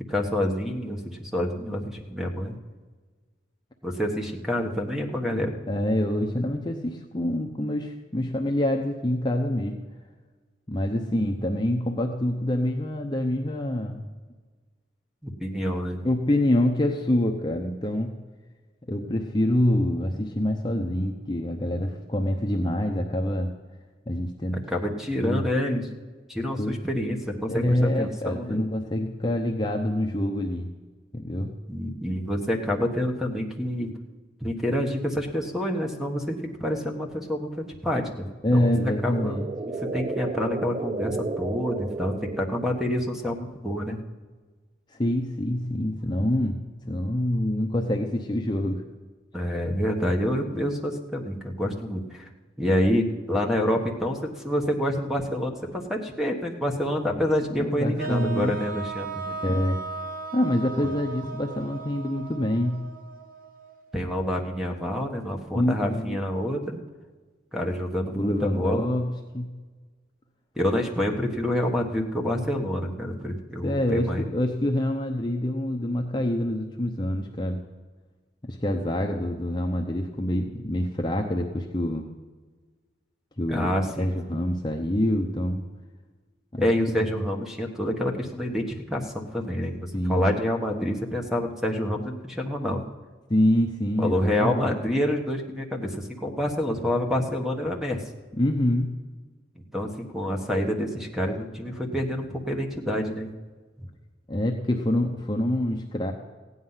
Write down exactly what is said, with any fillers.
Ficar sozinho, assistir sozinho, eu assisto com minha mãe. Você assiste em casa também ou com a galera? É, eu geralmente assisto com, com meus, meus familiares aqui em casa mesmo. Mas assim, também compacto da mesma, da mesma Opinião, né? opinião que a sua, cara. Então, eu prefiro assistir mais sozinho, porque a galera comenta demais, acaba a gente tendo. Acaba tirando, né? Eles tiram a sua experiência, não consegue prestar É, cara, atenção, você né? não consegue ficar ligado no jogo ali, entendeu? E, e você acaba tendo também que interagir com essas pessoas, né? Senão você fica parecendo uma pessoa muito antipática. Então É, você acaba, exatamente. você tem que entrar naquela conversa toda e tal, tem que estar com a bateria social muito boa, né? Sim, sim, sim. Senão, senão não consegue assistir o jogo. É verdade, eu, eu eu sou assim também, cara, gosto muito. E aí, lá na Europa, então, se, se você gosta do Barcelona, você está satisfeito, né? Que o Barcelona, apesar de que foi eliminado agora, né, da Champions, né? É. Ah, mas apesar disso, o Barcelona tem indo muito bem. Tem lá o Lamine Yamal, né, numa ponta, a Rafinha Uhum. na outra, cara jogando O muita bola. Lewandowski. Eu na Espanha eu prefiro o Real Madrid do que o Barcelona, cara. Eu prefiro- eu É, eu tenho acho, mais. eu acho que o Real Madrid deu, um- deu uma caída nos últimos anos, cara. Acho que a zaga do, do Real Madrid ficou meio, meio fraca depois que o, que Ah, o sim. Sérgio Ramos saiu. Então, É, acho e o que Sérgio Ramos tinha toda aquela questão da identificação também, né? Que você falar de sim, Real Madrid, você pensava no Sérgio Ramos e no Cristiano Ronaldo. sim, sim, Falou Real exatamente. Madrid, eram os dois que vinha à cabeça, assim como o Barcelona. Você falava Barcelona, era Messi. Uhum. Então, assim, com a saída desses caras, o time foi perdendo um pouco a identidade, né? É, porque foram, foram uns craques.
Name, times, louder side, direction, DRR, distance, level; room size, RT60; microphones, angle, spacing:
voice 1, 0.1-2.6 3.8-5.5 15.2-16.1 24.7-25.9 26.3-28.6 31.7-33.9 34.4-39.4 39.8-44.0 49.3-52.3 52.6-59.4 60.8-60.9 63.9-66.8 67.5-68.9 70.6-74.3 83.5-84.4 86.6-92.8 94.0-98.0 99.6-103.3, left 1 dB, ahead, 2 dB, 1.2 m, -27 dB
voice 2, 5.7-9.8 10.7-14.0 16.0-18.1 18.9-23.5 24.1-24.7 25.2-25.4 26.6-26.8 27.5-30.7 31.1-31.5 38.4-39.5 44.9-46.6 46.9-48.8 57.6-58.6 59.4-59.8 60.3-62.8 65.5-66.2 68.2-69.5 73.6-77.6 78.5-82.0 83.4-85.6 86.5-87.0 89.9-90.3 93.3-94.7 98.4-98.9 104.3-106.1, left 1 dB, 25° left, 2 dB, 0.8 m, -26 dB
sound 1, 38.7-42.9, right 3 dB, 30° right, 0.4 m, -33 dB
sound 2, 58.0-64.0, right 4 dB, 50° right, 1.4 m, -37 dB
15.5 x 9.6 x 5.7 m, 1.4 s
head